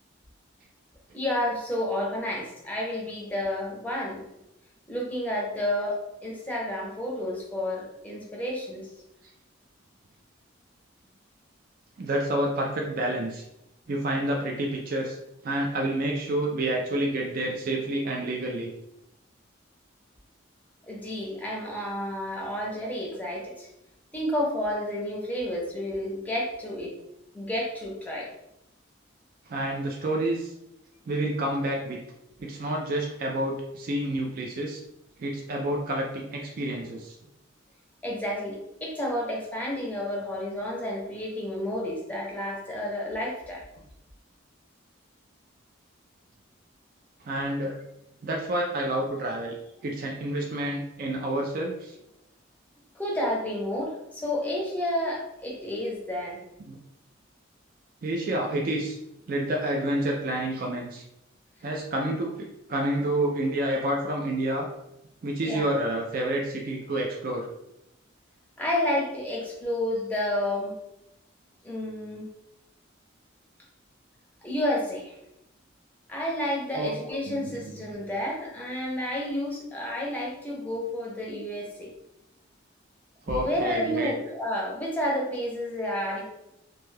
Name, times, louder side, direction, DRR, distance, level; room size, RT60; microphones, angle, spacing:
voice 1, 1.1-4.2 4.9-8.9 20.9-23.7 24.1-27.0 27.3-28.3 38.0-43.6 52.9-56.4 65.4-65.7 68.6-70.7 71.6-72.3 74.4-75.1 76.1-81.9 83.4-86.2, left 1 dB, 10° left, -3 dB, 0.6 m, -30 dB
voice 2, 12.0-13.4 13.9-15.2 15.4-18.7 29.5-30.5 31.1-32.0 32.4-34.8 35.2-37.2 47.2-47.8 48.2-49.6 49.8-52.0 56.7-56.8 58.0-59.0 59.3-61.0 61.6-64.7 65.2-67.5 76.7-76.9 77.3-77.8 83.3-84.1, right 1 dB, 45° right, 0 dB, 0.3 m, -29 dB
2.7 x 2.3 x 3.1 m, 0.87 s
head